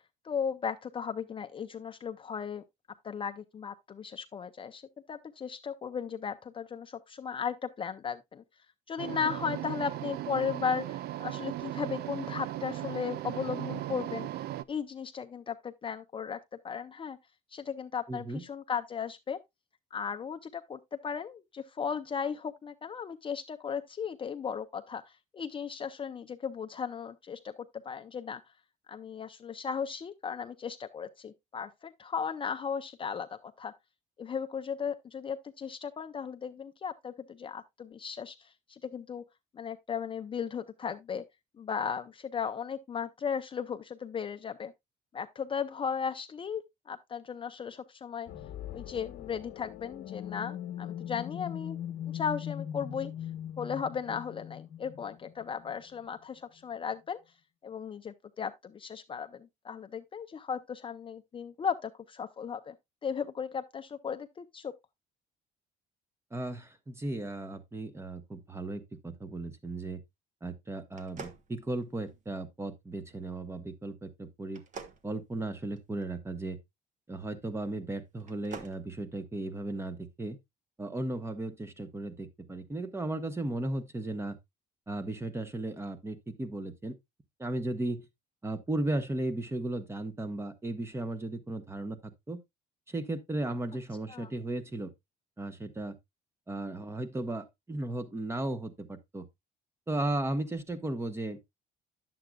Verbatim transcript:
তো ব্যর্থতা হবে কিনা এইজন্য আসলে ভয় আপনার লাগে কিংবা আত্মবিশ্বাস কমে যায়। সেক্ষেত্রে আপনি চেষ্টা করবেন যে ব্যর্থতার জন্য সবসময় আরেকটা প্ল্যান রাখবেন। যদি না হয় তাহলে আপনি এর পরের বার আসলে কিভাবে কোন ধাপটা আসলে অবলম্বন করবেন, এই জিনিসটা কিন্তু আপনি প্ল্যান করে রাখতে পারেন, হ্যাঁ? সেটা কিন্তু হু, আপনার হু। ভীষণ কাজে আসবে। আরো যেটা করতে পারেন যে ফল যাই হোক না কেন আমি চেষ্টা করেছি এটাই বড় কথা। এই জিনিসটা আসলে নিজেকে বোঝানোর চেষ্টা করতে পারেন যে না আমি আসলে সাহসী কারণ আমি চেষ্টা করেছি। পারফেক্ট হওয়া না হওয়া সেটা আলাদা কথা। এভাবে করে যদি যদি আপনি চেষ্টা করেন তাহলে দেখবেন কি আপনার ভেতর যে আত্মবিশ্বাস সেটা কিন্তু মানে একটা মানে বিল্ড হতে থাকবে বা সেটা অনেক মাত্রায় আসলে ভবিষ্যতে বেড়ে যাবে। ব্যর্থতায় ভয় আসলেই আপনার জন্য আসলে সবসময় ওই যে রেডি থাকবেন যে না আমি তো জানি আমি সাহসী আমি করবই। হলে হবে না হলে নাই। এরকম আরকি একটা ব্যাপার আসলে মাথায় সবসময় রাখবেন। এবং নিজের প্রতি আত্মবিশ্বাস বাড়াবেন। তাহলে দেখবেন যে হয়তো সামনের দিনগুলো আপনার খুব সফল হবে। তো এভাবে করে কি আপনি আসলে করে দেখতে ইচ্ছুক? আহ জি, আ আপনি আ খুব ভালো একটি কথা বলেছেন যে, একটা আ বিকল্প একটা পথ বেছে নেওয়া বা বিকল্প একটা পরিকল্পনা আসলে করে রাখা যে, আ হয়তোবা আমি ব্যর্থ হলে আ বিষয়টাকে এভাবে না দেখে আ অন্যভাবেও চেষ্টা করে দেখতে পারি কিনা। কিন্তু আমার কাছে মনে হচ্ছে যে না, আ বিষয়টা আসলে আ আপনি ঠিকই বলেছেন। আমি যদি আ পূর্বে আসলে এই বিষয়গুলো জানতাম বা এই বিষয়ে আমার যদি কোন ধারণা থাকতো, সেক্ষেত্রে আমার যে আচ্ছা, সমস্যাটি হয়েছিল আ সেটা আ হয়তোবা হ নাও হতে পারত। তো আ আমি চেষ্টা করব যে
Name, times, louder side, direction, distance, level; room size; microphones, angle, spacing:
voice 1, 0.2-2.6 3.0-4.8 5.1-8.4 8.9-14.3 14.7-16.4 16.6-17.2 17.5-19.4 19.9-25.0 25.3-28.4 28.9-33.7 34.2-39.2 39.5-41.2 41.6-44.7 45.1-48.3 48.7-51.8 52.1-53.1 53.6-57.2 57.6-62.7 63.0-64.7 94.1-94.3, left 6 dB, 30° left, 0.5 m, -36 dB
sound 1, 9.0-14.6, right 14 dB, 70° right, 0.4 m, -37 dB
voice 2, 18.1-18.4 66.3-70.0 70.4-74.6 75.0-76.6 77.1-80.4 80.8-84.4 84.9-86.9 87.4-88.1 88.4-92.4 92.9-94.9 95.4-96.0 96.5-99.3 99.9-101.4, right 2 dB, 15° right, 1.1 m, -35 dB
sound 2, 48.3-56.0, left 10 dB, 70° left, 1.1 m, -40 dB
sound 3, 70.9-72.3 74.5-76.1 78.1-78.8, right 5 dB, 45° right, 1.2 m, -47 dB
10.0 x 7.7 x 2.3 m
cardioid pair, 110°, 17 cm